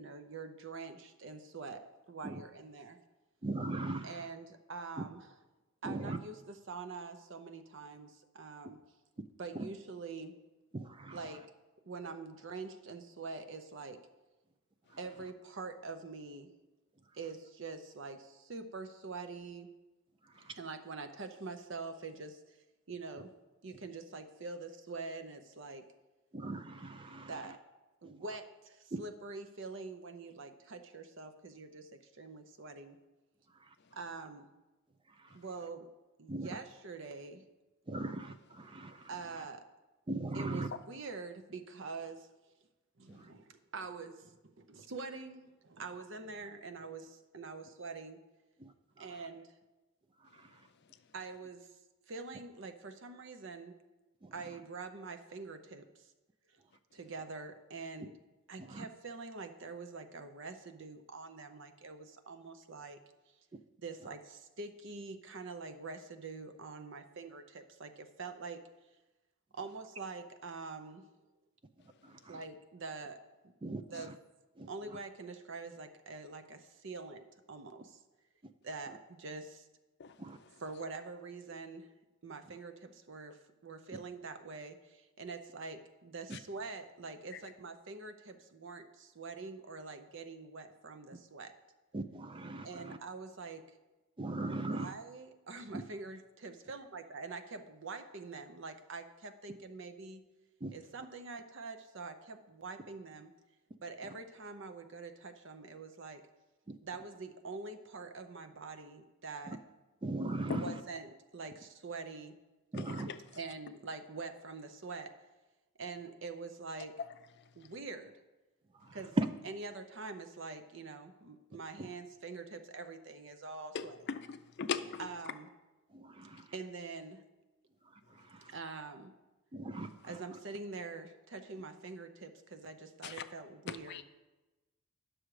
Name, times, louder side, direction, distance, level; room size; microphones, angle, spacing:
voice 1, 0.0-1.8 2.1-3.0 4.0-5.2 5.8-8.8 9.4-10.3 11.1-11.4 11.9-14.0 15.0-16.5 17.1-19.7 20.6-22.6 22.9-23.3 23.6-25.8 27.3-27.6 28.0-33.0 33.9-34.5 35.3-35.9 36.2-37.4 39.1-39.6 40.3-40.6 40.9-42.3 43.0-48.2 49.0-49.5 51.1-51.8 52.1-53.8 54.3-56.1 56.9-58.1 58.5-63.0 63.8-68.6 69.5-71.0 72.3-73.2 73.9-74.1 74.7-78.0 78.6-79.7 80.6-81.9 82.2-91.5 92.6-93.8 94.7-100.2 100.7-103.3 103.8-106.2 106.8-109.6 110.6-112.4 113.4-115.1 115.8-116.9 117.6-118.2 118.9-119.2 119.6-124.0 125.0-125.5 126.5-127.2 128.5-129.1 130.1-134.0, right 4 dB, 55° right, 0.7 m, -45 dB
voice 2, 3.4-4.3 5.0-5.1 5.8-6.2 9.5-9.7 10.7-11.4 14.9-15.0 17.0-17.2 20.2-20.6 23.7-23.8 26.3-27.6 28.0-28.2 28.9-29.0 33.5-33.8 35.0-35.4 36.3-36.6 37.9-39.4 40.1-40.7 43.1-43.3 48.6-49.3 50.2-50.7 54.2-54.6 58.6-58.9 63.5-63.6 64.0-64.1 72.0-72.4 73.6-74.2 74.6-75.0 78.4-78.5 78.9-79.0 80.2-80.4 82.5-82.6 86.3-86.4 91.9-93.0 94.2-95.0 95.7-95.8 100.6-100.7 104.0-104.1 106.7-106.8 109.5-109.6 110.0-110.8 112.7-113.1 118.7-119.3 121.8-121.9 125.9-126.5 127.8-128.6 129.5-130.4, right 2 dB, 20° right, 0.4 m, -40 dB
voice 3, 112.7-113.2 117.0-117.1 117.4-117.7 123.7-125.1 133.0-133.3 133.7-134.0, left 6 dB, 50° left, 0.4 m, -39 dB
10.0 x 6.3 x 4.8 m
head